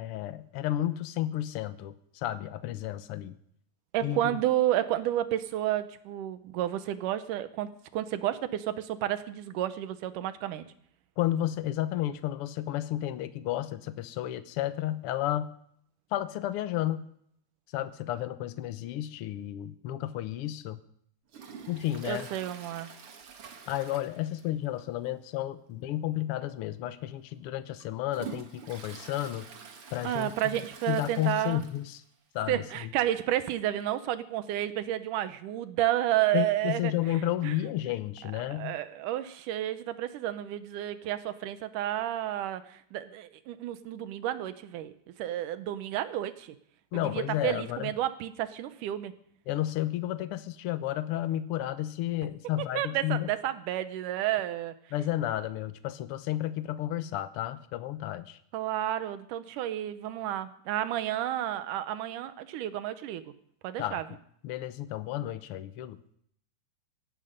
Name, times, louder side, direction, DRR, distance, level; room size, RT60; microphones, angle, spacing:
voice 1, 0.0-3.4 4.0-4.4 11.2-15.6 16.1-17.1 17.7-20.8 21.7-22.3 23.7-29.5 29.9-30.6 30.9-32.0 32.3-32.9 36.3-38.8 46.9-47.9 49.5-53.4 54.9-58.4 63.8-64.0 64.4-66.0, left 13 dB, 85° left, 12 dB, 1.2 m, -32 dB
voice 2, 3.9-10.7 22.0-22.9 30.0-31.6 32.5-36.9 37.4-37.6 38.5-44.9 45.2-46.6 46.9-49.1 52.8-54.8 58.5-63.3 63.6-64.0, right 12 dB, 80° right, 12 dB, 2.5 m, -31 dB
Toilet flush, 21.3-24.7 25.0-25.1 25.5-25.6 26.5-26.6 27.1-32.1 32.4-32.5 32.6-32.7 33.8-33.9, right 7 dB, 50° right, 2.4 m, -47 dB
17.5 x 15.0 x 5.2 m, 0.68 s
omnidirectional pair, 3.7 m